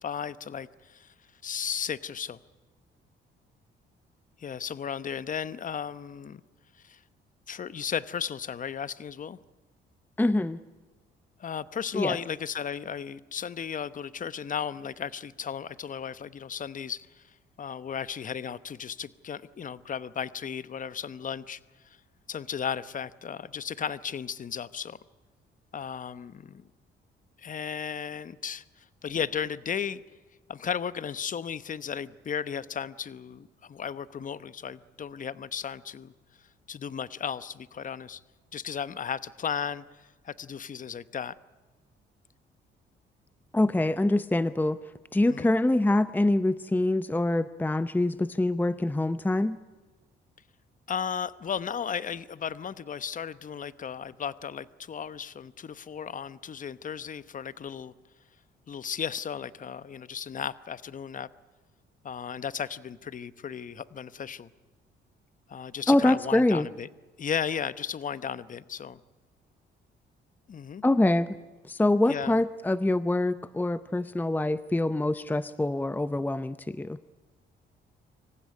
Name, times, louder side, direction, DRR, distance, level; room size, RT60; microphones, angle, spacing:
voice 1, 0.0-1.1 1.4-2.4 4.4-6.4 6.8-7.0 7.5-9.4 11.4-17.2 17.6-21.6 21.8-22.0 22.3-25.0 25.7-26.6 27.4-30.0 30.5-36.1 36.7-38.2 38.5-41.3 45.3-45.5 50.9-57.9 58.7-61.3 62.0-64.5 65.5-66.9 67.2-69.0 70.5-70.8 72.1-72.4, left 7 dB, 40° left, 16 dB, 0.9 m, -35 dB
voice 2, 10.2-10.6 11.9-12.2 43.5-44.8 45.1-49.6 65.9-66.7 70.8-71.3 71.7-77.0, left 1 dB, 10° left, 14 dB, 0.7 m, -25 dB
25.5 x 15.5 x 9.6 m, 1.3 s
cardioid pair, 90°, 20 cm